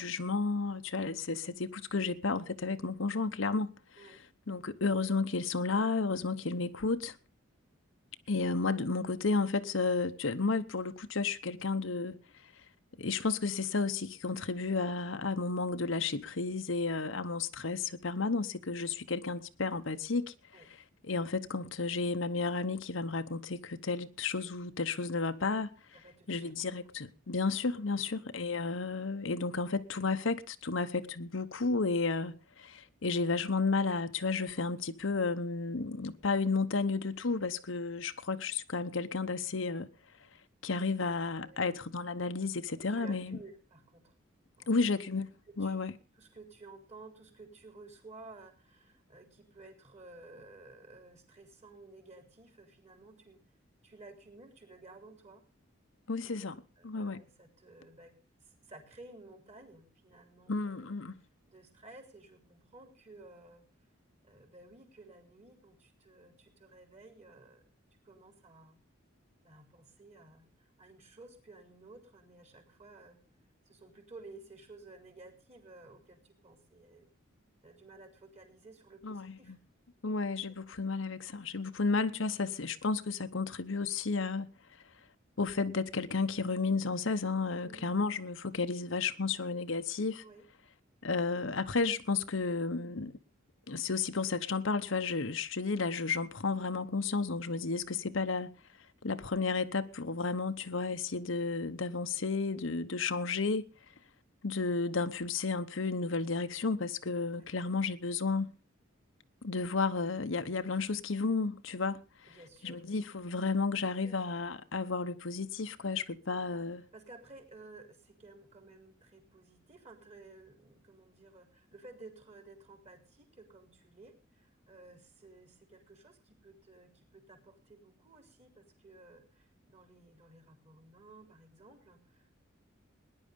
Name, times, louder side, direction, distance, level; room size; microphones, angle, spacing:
voice 1, 0.0-3.7 4.5-7.2 8.3-12.2 13.0-20.2 21.1-25.7 26.3-39.9 40.6-43.4 44.7-45.3 45.6-45.9 56.1-56.5 56.8-57.2 60.5-61.1 79.0-79.6 80.0-84.5 85.4-90.2 91.0-93.1 93.7-98.5 99.0-103.7 104.4-108.5 109.4-112.0 112.6-116.8, left 4 dB, 70° left, 0.9 m, -32 dB
voice 2, 25.9-26.9 27.9-28.2 41.3-41.7 42.8-44.1 44.6-44.9 45.5-45.9 46.1-53.4 53.8-55.4 56.2-56.5 56.8-58.1 58.4-60.9 61.5-63.6 64.2-67.6 68.0-68.8 69.4-73.2 73.7-77.1 77.6-79.6 81.8-81.9 87.6-87.9 90.2-90.5 107.3-107.5 112.3-112.8 113.7-114.2 116.5-132.4, right 2 dB, 35° right, 3.9 m, -55 dB
19.0 x 10.5 x 5.2 m
head